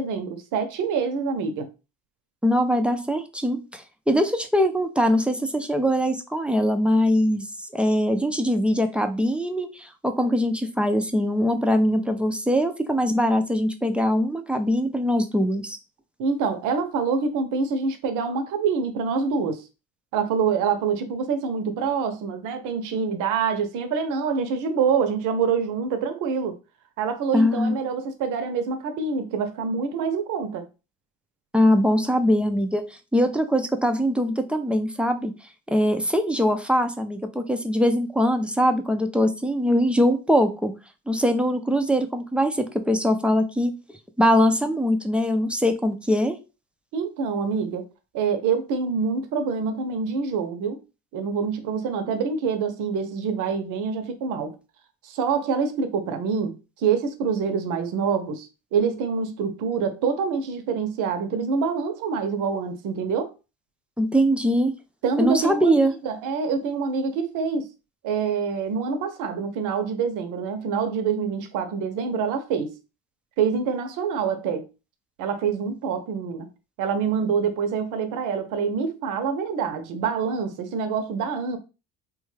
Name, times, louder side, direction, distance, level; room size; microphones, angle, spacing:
voice 1, 0.0-1.7 16.2-19.6 20.1-26.6 27.0-30.7 46.9-47.8 48.1-50.8 51.1-54.5 55.0-58.5 58.7-63.3 65.0-65.7 66.0-67.7 68.0-72.7 73.4-74.7 75.2-76.5 76.8-81.6, right 5 dB, 70° right, 0.7 m, -26 dB
voice 2, 2.4-7.4 7.7-15.8 27.3-27.8 31.5-32.8 33.1-35.3 35.7-40.7 41.1-43.7 44.2-46.4 64.0-64.7 65.2-65.9, equal, 5° right, 0.4 m, -22 dB
3.3 x 2.2 x 3.2 m
supercardioid pair, 90°, 32 cm